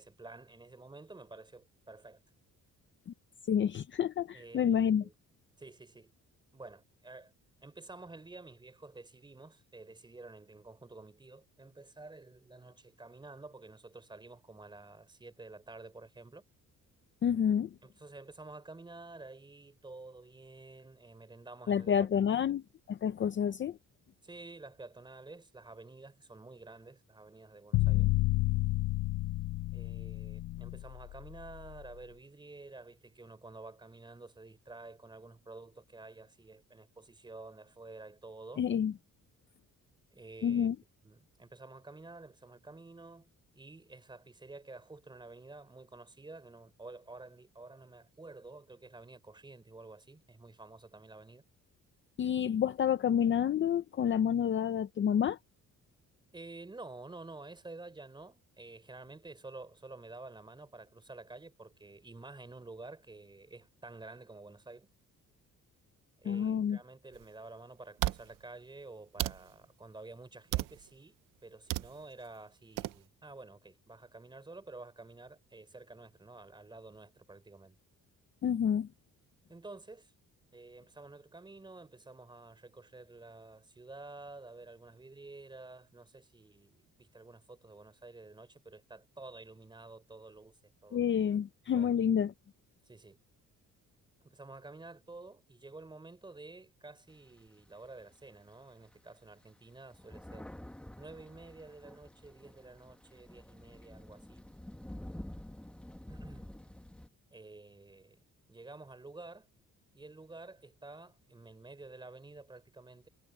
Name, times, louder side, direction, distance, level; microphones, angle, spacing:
voice 1, 0.0-2.2 4.3-5.1 5.6-6.1 6.5-7.3 7.6-16.4 17.8-22.4 24.2-28.1 29.7-38.6 40.1-40.7 41.0-51.4 56.3-64.9 66.2-77.8 79.5-80.1 80.5-91.2 91.7-91.9 92.8-93.2 94.2-100.5 101.0-104.5 106.1-106.5 107.3-108.2 108.5-109.5 109.9-113.1, right 3 dB, 15° right, 3.8 m, -50 dB
voice 2, 3.5-5.0 17.2-17.7 21.7-22.6 22.9-23.8 27.9-28.1 38.6-38.9 40.4-40.8 52.2-55.4 66.3-66.8 78.4-78.9 90.9-92.3, left 8 dB, 35° left, 0.6 m, -29 dB
sound 1, 27.7-31.8, left 19 dB, 75° left, 0.5 m, -30 dB
sound 2, 67.1-67.2 68.0-68.2 69.2-69.4 70.5-70.8 71.7-71.9 72.8-72.9, right 16 dB, 80° right, 0.7 m, -32 dB
Thunder, 97.1-98.4 98.9-99.0 99.3-107.1, left 1 dB, 5° left, 1.1 m, -49 dB
cardioid pair, 155°, 32 cm